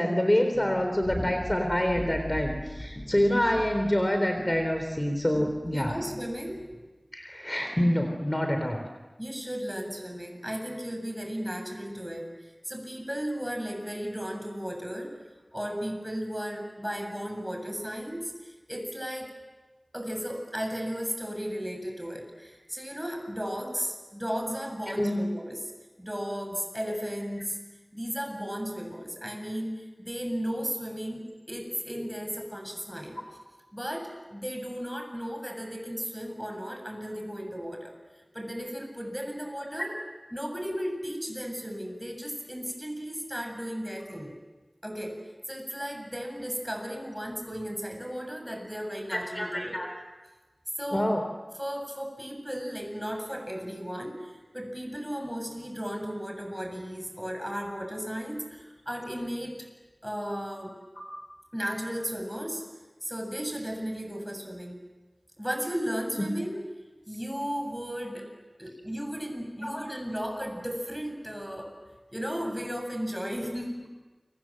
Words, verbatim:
and the waves are also, the tides are high at that time. So, you know, I enjoy that kind of scene. So, You know yeah. swimming? No, not at all. You should learn swimming. I think you'll be very natural to it. So people who are like very drawn to water or people who are by born water signs, it's like okay, so I'll tell you a story related to it. So you know dogs, dogs are born swimmers. Dogs, elephants, these are born swimmers. I mean, they know swimming, it's in their subconscious mind. But they do not know whether they can swim or not until they go in the water. But then if you put them in the water, nobody will teach them swimming. They just instantly start doing their thing. Okay, so it's like them discovering once going inside the water that they are very natural to it. So Wow. for for people, like not for everyone, but people who are mostly drawn to water bodies or are water signs are innate uh, natural swimmers. So they should definitely go for swimming. Once you learn swimming, you would you would you would unlock a different uh, you know way of enjoying.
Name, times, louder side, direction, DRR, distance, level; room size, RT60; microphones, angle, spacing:
voice 1, 0.0-5.9 7.1-8.8 25.0-25.2 39.8-39.9 49.1-49.9 50.9-51.2 66.2-66.3 69.6-69.8, equal, 30° left, 5 dB, 3.7 m, -26 dB
sound 1, 0.5-6.7, left 1 dB, 45° left, 6.3 m, -40 dB
voice 2, 5.7-6.7 9.2-15.1 15.5-19.3 19.9-25.6 26.0-27.6 27.9-33.2 33.7-37.9 38.3-39.9 40.3-44.3 44.8-45.2 45.5-49.8 50.8-51.1 51.6-59.7 60.0-60.8 61.5-62.6 63.0-64.8 65.4-66.6 67.1-68.3 68.6-71.7 72.1-73.9, equal, 5° right, 4 dB, 7.6 m, -35 dB
29.0 x 26.0 x 7.7 m, 1.2 s
wide cardioid pair, 45°, 0 cm